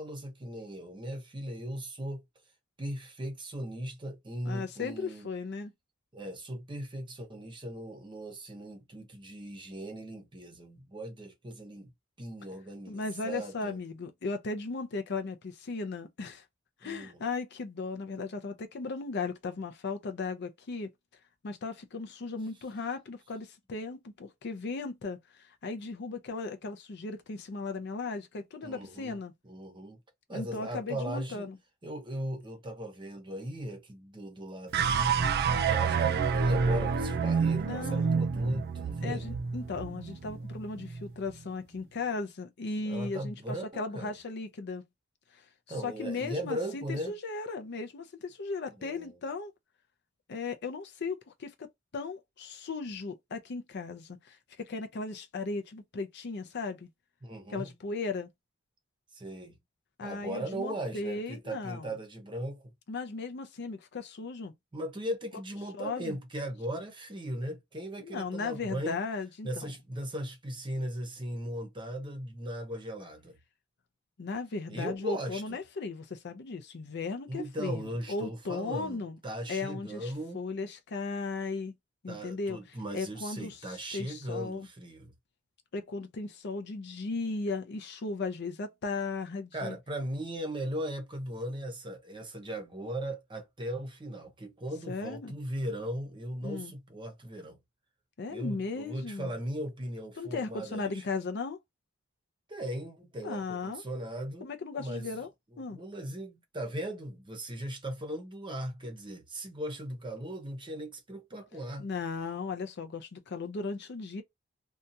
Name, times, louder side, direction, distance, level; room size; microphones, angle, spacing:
voice 1, 0.0-2.2 2.8-5.3 6.1-11.9 12.2-13.8 16.8-17.2 28.6-29.2 29.4-30.0 30.3-31.5 31.8-35.2 35.6-39.3 42.8-44.2 45.7-47.1 48.7-49.2 57.2-57.7 59.1-59.6 60.0-62.7 64.7-69.0 69.4-73.4 74.7-75.6 77.3-80.4 82.1-85.1 89.5-97.6 98.3-101.0 102.5-104.5 104.8-105.2 105.5-111.9, right 1 dB, 25° right, 0.7 m, -38 dB
voice 2, 4.4-5.7 12.9-16.4 16.8-20.9 21.4-29.3 30.3-31.6 37.6-38.2 39.0-44.8 45.3-45.4 45.8-49.5 50.3-51.7 51.9-56.9 57.5-58.3 60.0-61.9 62.9-64.5 65.7-66.2 68.0-69.7 74.2-79.2 79.5-81.7 82.0-84.7 85.7-89.8 94.9-95.3 96.4-96.7 98.2-99.3 100.2-101.6 103.2-103.8 104.4-105.3 105.6-105.8 111.8-114.2, left 4 dB, 55° left, 0.5 m, -36 dB
sound 1, 34.7-41.1, right 5 dB, 50° right, 0.4 m, -28 dB
2.8 x 2.3 x 2.6 m
head